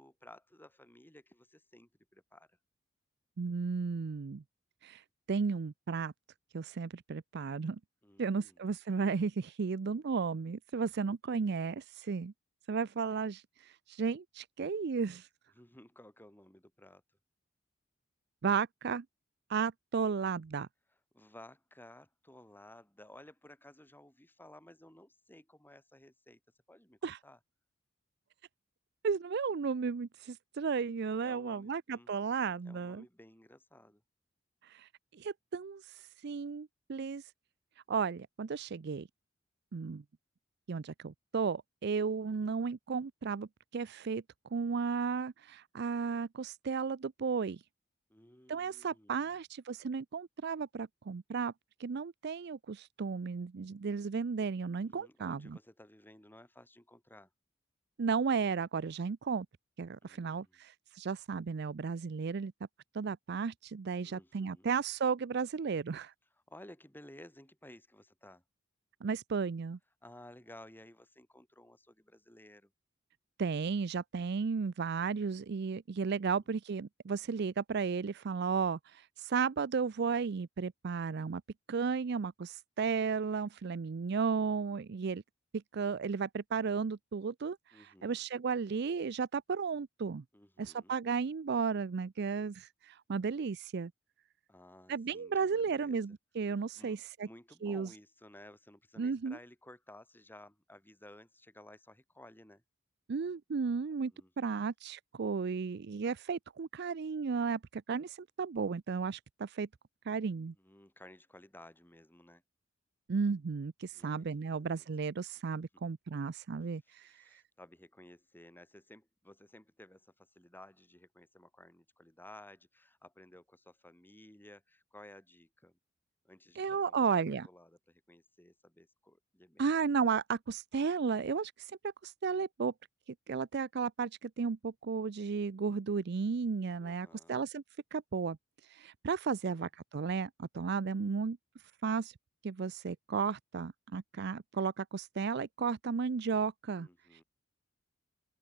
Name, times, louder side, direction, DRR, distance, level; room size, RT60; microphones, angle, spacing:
voice 1, 0.0-2.5 8.0-8.6 15.6-17.0 21.1-26.4 26.7-27.4 31.2-34.0 42.0-42.6 48.1-49.4 54.8-57.3 60.0-60.6 64.0-64.7 66.5-68.4 70.0-72.7 87.7-88.2 90.3-90.9 94.5-96.0 96.7-102.6 104.1-104.7 110.5-112.4 113.9-114.9 115.7-115.8 116.8-125.8 126.2-129.7 136.8-137.4 139.4-139.7 146.8-147.2, left 1 dB, 10° left, 7.2 m, -56 dB
voice 2, 3.4-4.4 4.8-5.0 5.3-6.1 6.5-7.8 8.2-12.3 12.7-15.3 18.4-19.0 19.5-20.7 27.0-27.2 29.0-33.0 34.6-35.8 36.2-37.2 37.9-39.1 39.7-40.0 40.7-43.5 43.7-44.2 44.5-47.6 48.5-51.5 51.8-55.6 58.0-59.5 59.8-62.5 62.9-66.1 69.0-69.8 73.4-81.4 81.7-85.2 85.5-87.6 88.0-90.2 90.6-93.9 94.9-97.3 97.6-97.9 99.0-99.4 103.1-104.1 104.4-109.7 110.1-110.5 113.1-117.1 126.6-127.5 129.6-132.7 133.3-137.6 137.9-138.4 138.7-141.4 141.8-142.1 142.4-146.9, right 5 dB, 60° right, 0.5 m, -34 dB
open air
head